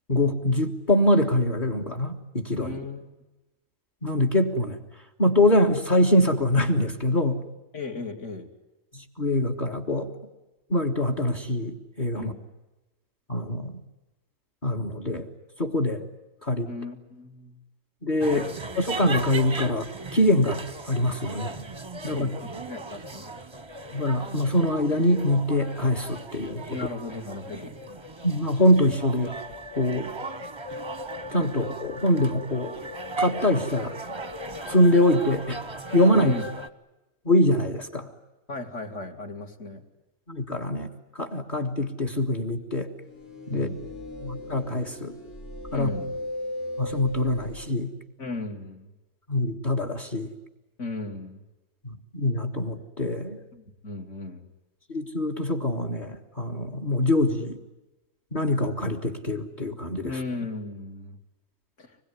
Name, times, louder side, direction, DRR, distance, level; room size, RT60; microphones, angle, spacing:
voice 1, 0.1-2.8 4.0-4.8 5.2-7.4 8.9-10.1 10.7-12.3 13.3-13.7 14.6-15.2 15.6-16.0 16.4-16.7 18.0-18.5 18.8-20.6 20.9-21.6 22.0-22.3 23.9-26.6 28.2-29.3 29.7-30.1 31.3-32.7 33.2-33.9 34.7-35.6 35.9-36.3 37.2-38.1 40.3-40.9 41.2-42.9 43.5-43.7 44.2-45.1 45.7-45.9 46.8-47.9 49.3-50.3 52.1-53.4 54.9-57.6 58.3-60.2, left 1 dB, 35° left, 6 dB, 1.7 m, -24 dB
voice 2, 2.6-3.1 7.7-8.5 12.1-12.5 16.7-17.6 22.1-23.3 26.7-27.8 36.2-36.5 38.5-39.8 43.5-43.9 45.7-46.2 48.2-48.9 50.8-51.4 53.5-54.5 60.0-61.2 61.8-62.0, left 3 dB, 55° left, 3 dB, 2.6 m, -36 dB
sound 1, 18.2-36.7, right 2 dB, 25° right, 0.8 m, -37 dB
sound 2, 43.0-47.7, left 1 dB, 80° left, 3.6 m, -37 dB
25.5 x 21.0 x 9.7 m, 1.0 s
omnidirectional pair, 1.5 m